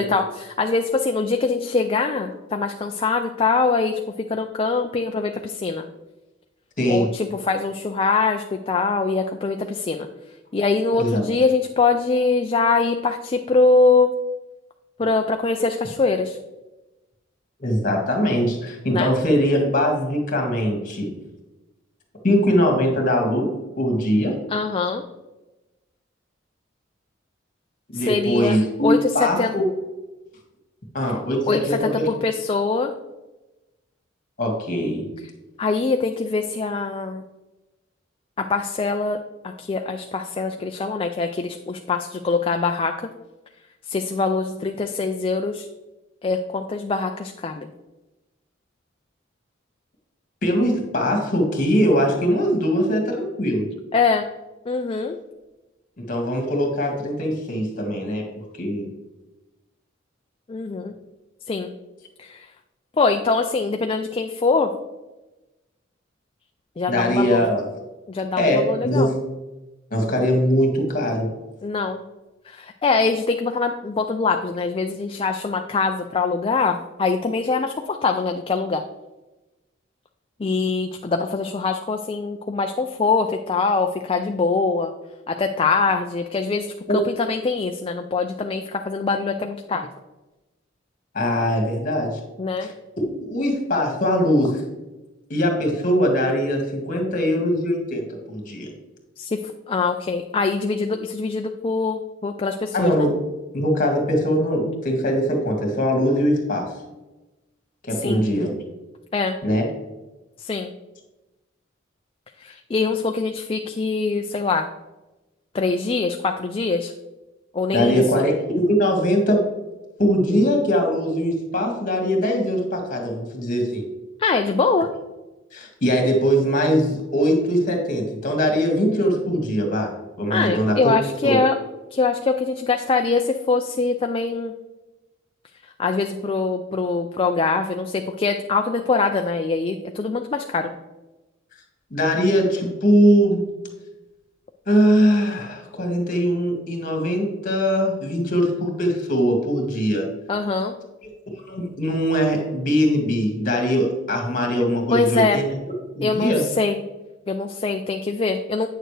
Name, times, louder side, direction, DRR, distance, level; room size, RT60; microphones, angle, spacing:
voice 1, 0.0-4.0 4.3-5.9 6.9-10.1 10.5-14.2 15.0-16.4 18.9-19.1 24.5-25.0 27.9-29.1 29.4-29.5 31.5-32.9 35.6-37.2 38.4-39.2 39.4-42.9 43.9-45.7 46.2-47.7 53.9-54.3 54.7-55.2 60.5-60.9 61.5-61.7 62.2-62.5 63.0-64.7 66.8-67.4 68.1-69.1 71.6-72.0 72.5-78.8 80.4-84.9 85.3-89.9 92.4-92.7 99.2-103.1 108.0-108.2 109.1-109.4 110.4-110.7 112.4-114.7 115.5-116.9 117.5-118.0 124.2-124.9 130.3-131.6 131.9-134.5 135.8-140.7 150.3-150.7 154.9-155.4 156.0-156.8 157.3-158.7, left 4 dB, 30° left, 5 dB, 0.4 m, -23 dB
voice 2, 11.0-11.3 17.6-21.1 22.2-23.5 23.8-24.4 27.9-29.6 30.9-32.1 34.4-35.1 50.4-53.7 56.1-58.2 58.6-58.9 66.9-67.6 68.4-69.1 69.9-71.3 86.9-87.0 91.1-92.2 92.6-94.6 95.3-98.7 102.7-103.1 103.5-106.7 107.8-108.5 109.4-109.7 117.7-119.4 120.0-123.9 125.5-130.9 131.2-131.4 141.9-143.4 144.7-150.0 151.5-156.4, equal, 45° left, 2 dB, 1.8 m, -21 dB
8.9 x 6.6 x 3.3 m, 1.1 s
head